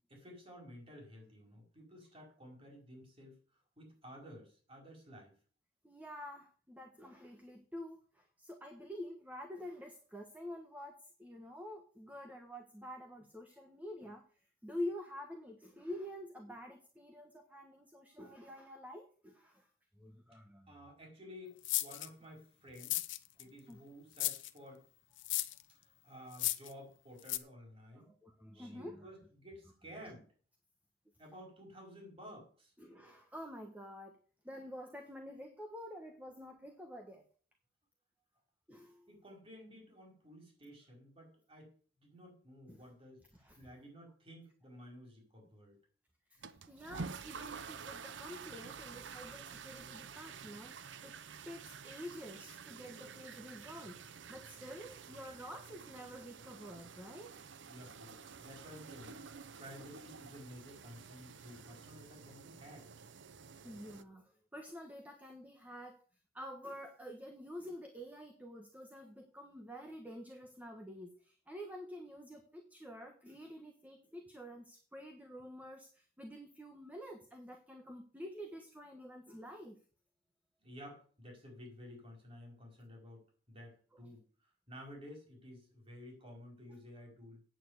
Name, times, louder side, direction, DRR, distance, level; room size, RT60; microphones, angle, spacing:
voice 1, 0.1-3.4 3.8-5.4 20.7-23.0 23.4-24.8 25.8-28.1 28.5-30.3 31.2-32.7 39.1-43.2 43.6-45.8 57.7-62.9 80.6-87.4, equal, 30° right, 0 dB, 4.9 m, -53 dB
voice 2, 5.8-14.2 14.6-19.7 20.0-20.7 23.7-23.9 27.9-29.1 32.8-34.2 34.4-37.3 38.7-39.1 42.7-42.8 43.3-43.6 46.3-51.2 51.4-54.0 54.3-57.4 63.6-66.0 66.3-79.8 83.9-84.0 86.7-86.8, equal, 10° right, 4 dB, 1.2 m, -48 dB
sound 1, 21.6-22.1 22.8-23.4 24.2-24.5 25.2-25.6 26.3-26.7 27.2-27.4, left 16 dB, 90° left, 0.8 m, -35 dB
sound 2, 46.4-64.0, right 5 dB, 70° right, 0.7 m, -50 dB
9.2 x 6.8 x 8.1 m, 0.41 s
head